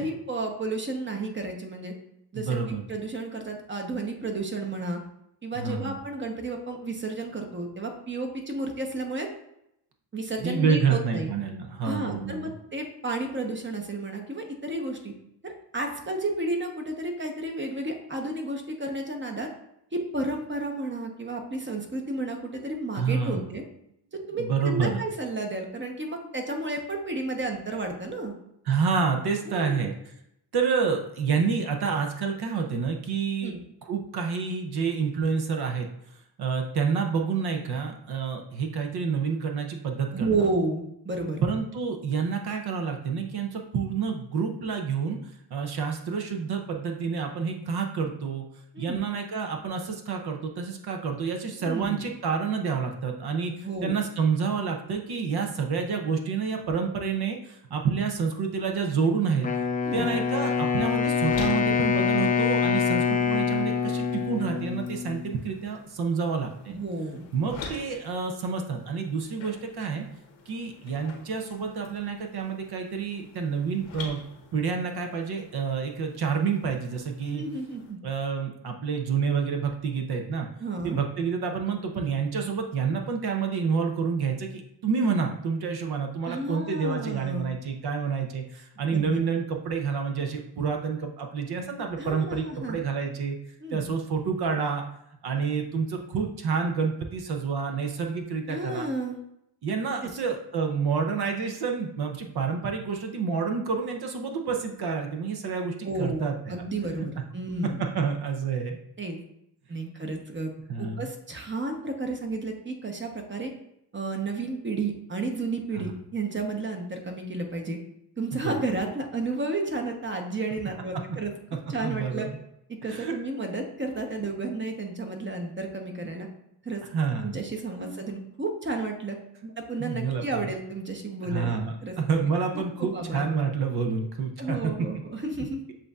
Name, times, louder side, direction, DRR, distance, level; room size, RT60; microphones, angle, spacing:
voice 1, 0.0-1.9 2.3-2.6 2.9-5.0 5.4-9.3 10.1-11.3 11.8-15.1 15.4-19.5 19.9-23.6 24.1-28.4 29.5-29.9 33.4-33.6 40.1-41.4 48.7-49.0 51.6-52.0 53.6-54.0 59.8-60.1 66.7-67.3 77.3-78.0 80.6-81.0 86.2-87.5 88.9-89.2 92.0-92.8 93.6-93.9 98.5-99.2 100.0-100.1 105.8-107.8 109.0-109.2 109.7-110.5 110.8-113.5 113.9-117.8 118.2-121.3 121.7-122.3 122.7-126.3 126.6-126.8 127.2-129.2 129.6-132.2 132.8-133.2 134.4-135.6, right 2 dB, 25° right, 3 dB, 0.8 m, -32 dB
voice 2, 2.3-2.9 5.5-6.0 10.4-12.5 22.9-23.5 24.4-25.0 28.7-29.9 30.5-33.6 33.8-35.9 36.4-40.5 41.4-45.2 45.5-48.4 48.8-59.5 59.9-66.7 67.3-70.1 70.5-74.2 74.5-77.4 78.0-80.5 80.8-93.4 93.7-94.8 95.2-98.9 99.6-106.6 107.9-108.8 110.7-111.1 115.7-115.9 118.3-118.6 121.8-122.4 122.9-123.2 126.9-127.4 127.7-127.9 129.4-129.5 129.8-130.5 131.2-134.7, right 5 dB, 60° right, 3 dB, 0.7 m, -28 dB
Wind instrument woodwind instrument, 59.4-65.4, left 6 dB, 20° left, 0.5 m, -25 dB
sound 1, 59.8-77.9, left 4 dB, 85° left, 1.0 m, -47 dB
7.4 x 2.7 x 2.3 m, 0.77 s
cardioid pair, 75°, 45 cm